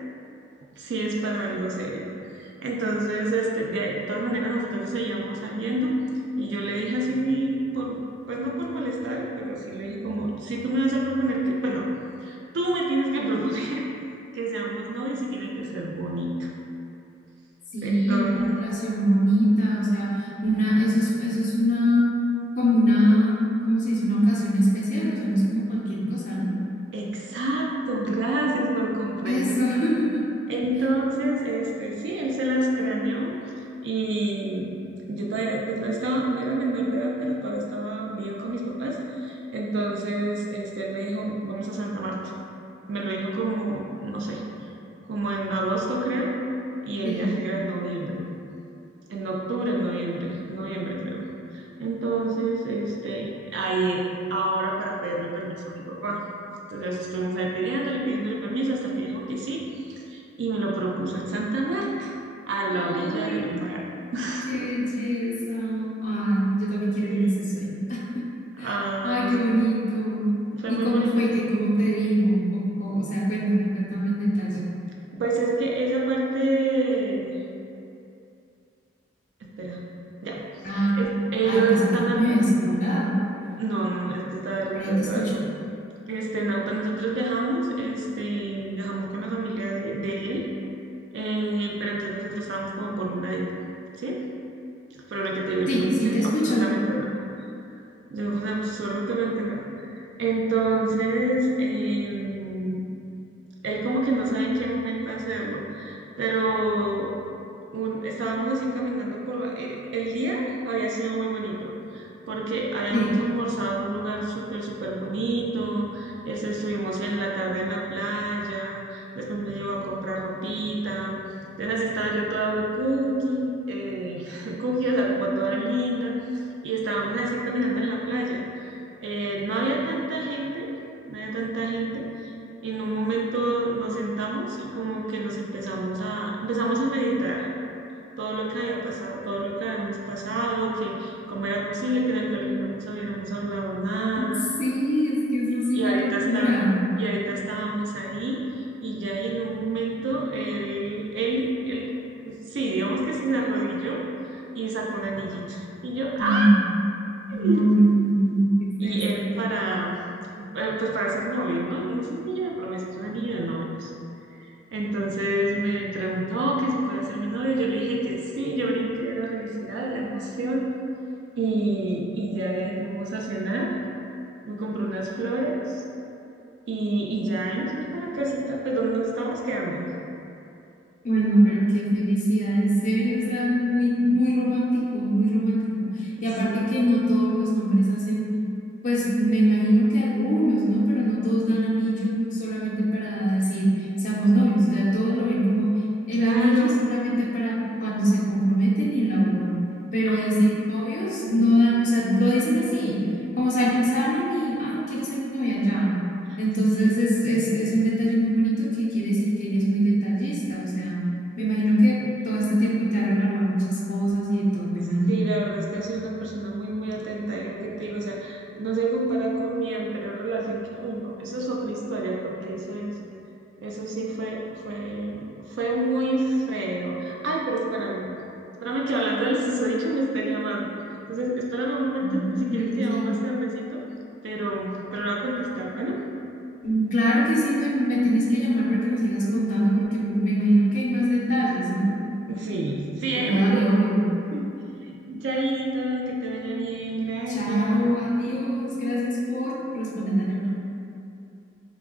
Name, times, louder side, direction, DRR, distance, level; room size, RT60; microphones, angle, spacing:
voice 1, 0.8-2.1 2.4-5.9 6.4-8.0 8.3-11.8 12.2-13.9 14.3-16.5 17.8-18.5 26.9-29.6 30.5-33.3 33.8-34.8 35.1-42.2 42.9-44.4 45.1-46.3 46.9-48.3 49.1-51.2 51.5-54.1 54.3-56.2 56.7-62.2 62.5-63.8 64.1-64.7 67.1-67.3 68.6-69.6 70.5-71.1 74.5-74.7 75.1-77.4 79.6-79.8 80.2-81.0 81.3-82.4 83.6-85.4 86.1-90.4 91.1-93.5 94.0-94.2 94.9-97.1 98.1-99.6 99.9-102.8 103.6-107.1 107.7-121.2 121.6-130.7 131.1-132.3 132.6-137.5 138.2-144.5 145.7-146.5 147.0-151.9 152.3-154.0 154.3-156.5 157.3-157.7 158.8-160.0 160.4-163.9 164.3-170.6 171.4-173.7 174.4-175.8 176.7-179.9 186.4-186.5 196.1-196.9 200.1-200.3 206.3-206.4 211.4-211.6 212.0-212.5 215.1-222.9 223.6-228.1 228.6-230.7 231.1-233.8 234.2-236.0 242.3-243.7 244.1-244.5 244.8-248.1, right 2 dB, 70° right, -2 dB, 0.4 m, -28 dB
voice 2, 17.7-20.1 20.4-22.0 22.6-23.4 23.6-26.5 29.3-30.2 47.0-47.3 62.7-63.5 64.5-68.2 68.6-68.7 69.0-70.3 70.7-74.6 80.6-81.0 81.4-81.8 82.1-83.2 84.7-85.3 95.7-96.7 112.9-113.1 144.2-146.8 156.2-156.6 157.3-159.5 181.0-185.9 186.2-188.2 188.8-193.7 194.0-195.7 196.1-199.5 199.9-203.0 203.4-205.9 206.4-211.0 211.4-215.2 232.0-233.1 236.6-241.9 243.1-244.0 247.3-250.4, equal, 45° left, -6 dB, 0.6 m, -23 dB
3.0 x 2.3 x 3.6 m, 2.7 s
head